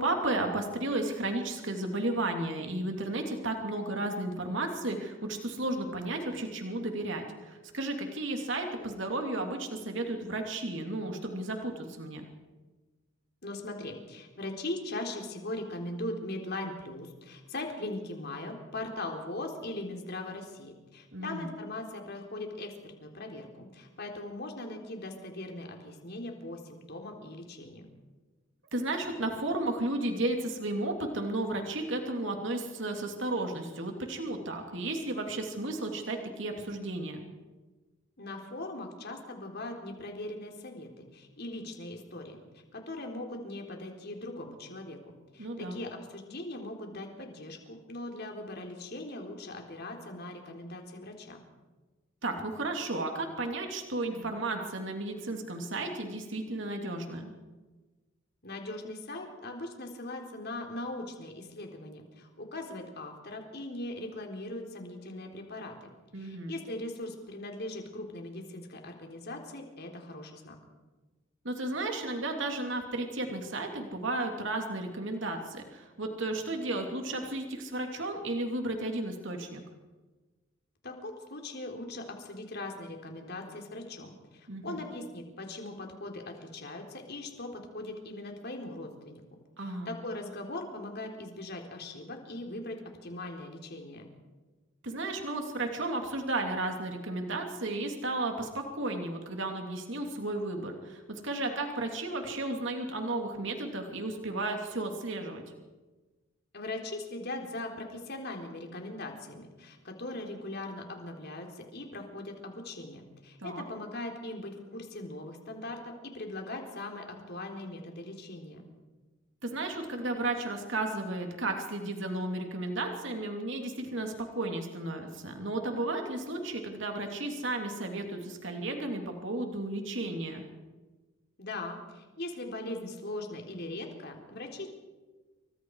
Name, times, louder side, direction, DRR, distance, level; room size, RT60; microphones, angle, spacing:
voice 1, 0.0-12.3 21.1-21.5 28.7-37.2 45.4-45.8 52.2-57.3 66.1-66.5 71.4-79.6 84.5-84.8 89.6-89.9 94.8-105.4 113.4-113.6 119.4-130.4, right 2 dB, 65° right, 3 dB, 2.9 m, -33 dB
voice 2, 13.4-27.9 38.2-42.4 42.7-51.4 58.4-65.9 66.1-70.6 80.8-89.2 89.6-94.0 106.5-118.6 131.4-134.7, left 2 dB, 50° left, 2 dB, 3.9 m, -40 dB
28.0 x 24.5 x 4.9 m, 1.2 s
head